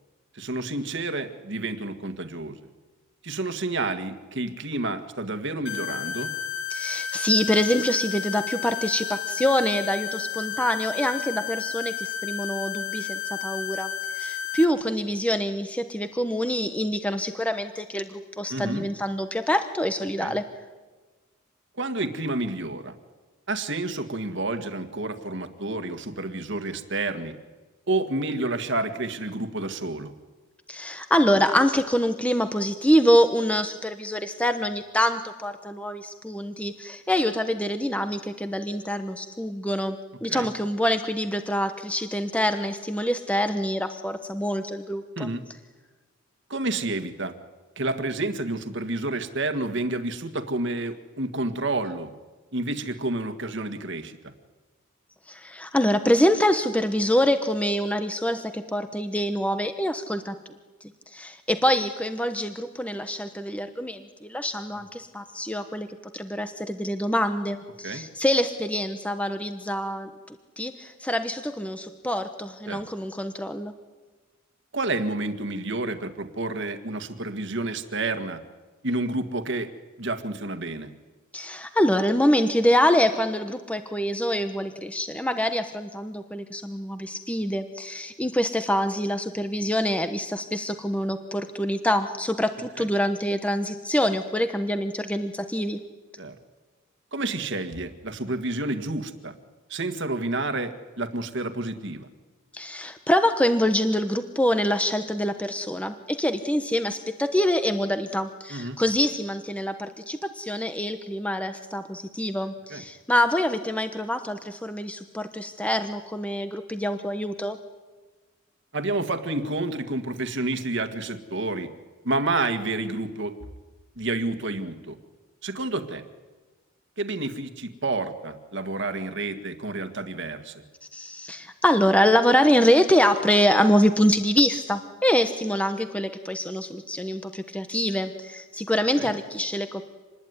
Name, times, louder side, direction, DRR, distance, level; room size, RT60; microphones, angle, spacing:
voice 1, 0.3-2.6 3.2-6.3 18.5-18.9 20.2-20.3 21.8-23.0 23.5-27.3 27.9-30.1 40.3-40.5 45.2-45.4 46.5-47.3 47.8-52.1 52.5-54.3 67.8-68.0 72.7-72.8 74.7-78.4 78.8-79.7 80.0-80.9 92.8-92.9 96.2-96.4 97.1-99.3 99.7-102.1 108.5-108.8 112.7-112.8 118.7-121.7 122.0-123.4 124.0-125.0 125.4-126.0 127.0-130.6 139.0-139.1, right 2 dB, 60° right, 9 dB, 1.9 m, -29 dB
sound 1, 5.7-14.7, left 9 dB, 60° left, 2.0 m, -32 dB
voice 2, 6.7-13.9 14.1-20.4 30.7-45.3 55.3-60.3 61.1-65.9 66.1-73.7 81.3-95.8 102.5-117.6 130.9-139.8, equal, 5° left, 8 dB, 1.0 m, -25 dB
27.0 x 20.5 x 9.7 m, 1.3 s
head